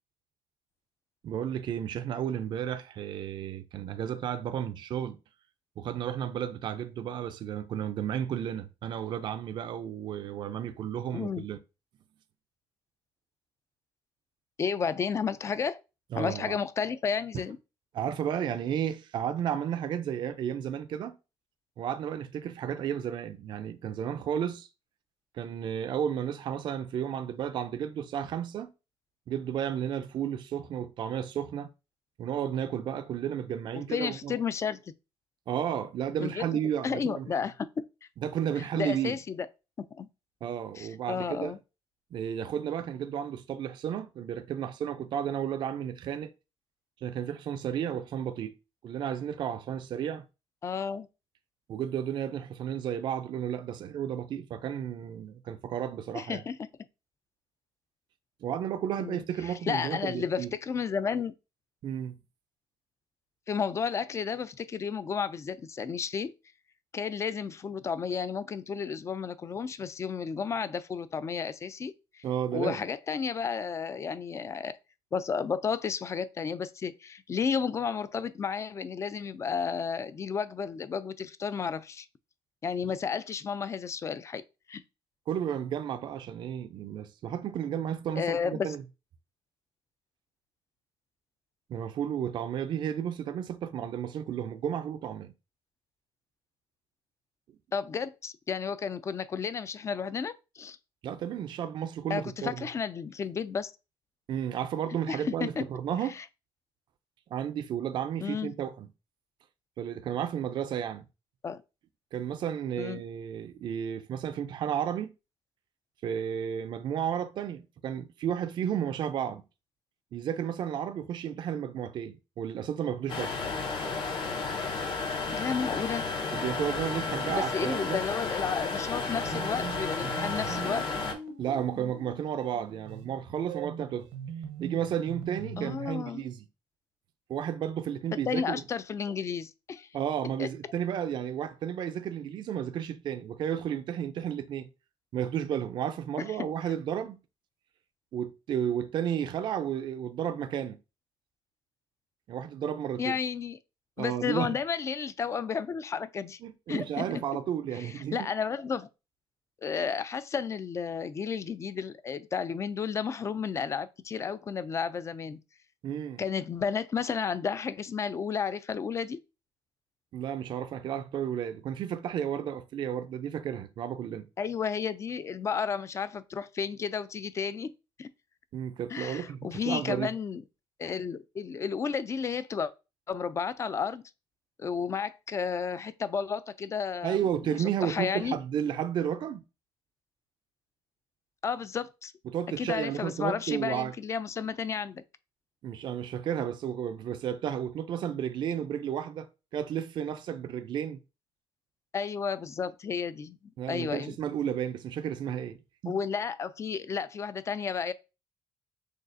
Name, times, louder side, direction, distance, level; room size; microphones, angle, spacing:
voice 1, 1.2-5.2 5.8-11.6 16.1-16.6 17.9-21.2 21.8-24.7 25.3-28.7 29.3-31.7 32.2-34.4 35.5-37.3 38.2-39.2 40.4-41.5 42.1-46.3 47.0-48.5 48.8-50.2 51.7-56.4 58.4-60.5 61.8-62.2 72.2-72.8 85.3-88.8 91.7-95.3 101.0-102.7 104.3-106.2 107.3-108.9 109.8-111.0 112.1-115.1 116.0-119.4 120.1-123.3 126.3-128.0 131.4-134.1 134.6-136.5 137.3-138.6 139.9-144.7 145.1-147.2 148.1-150.8 152.3-153.2 154.0-154.6 156.4-158.3 165.8-166.2 170.1-174.3 178.5-180.1 187.0-189.4 192.2-193.9 195.6-199.3 199.5-201.0 203.6-206.0, right 9 dB, 60° right, 0.4 m, -33 dB
voice 2, 11.1-11.4 14.6-15.8 16.1-17.6 33.7-34.8 36.2-37.7 38.8-39.5 39.8-40.1 40.8-41.6 50.6-51.1 56.1-56.7 59.0-61.3 63.5-66.3 66.9-72.2 72.5-74.8 75.1-82.1 82.6-84.4 84.7-84.8 88.2-88.7 97.7-100.8 102.1-103.7 105.1-105.6 106.1-106.2 108.2-108.5 111.4-111.6 112.8-113.0 125.3-126.1 127.3-130.8 135.6-136.2 138.3-139.9 140.4-140.5 153.0-153.6 154.0-156.4 156.7-157.0 157.8-158.9 159.6-165.4 166.2-169.2 174.4-177.7 178.0-178.1 178.9-180.4 180.8-182.7 183.1-184.0 184.6-187.2 187.5-188.4 191.4-192.1 192.6-195.0 201.9-203.4 203.7-204.1 205.9-207.9, left 6 dB, 30° left, 0.4 m, -32 dB
sound 1, 123.1-131.1, left 4 dB, 60° left, 1.0 m, -32 dB
sound 2, 129.1-136.0, right 7 dB, 90° right, 0.9 m, -41 dB
6.3 x 2.4 x 2.6 m
cardioid pair, 105°, 9 cm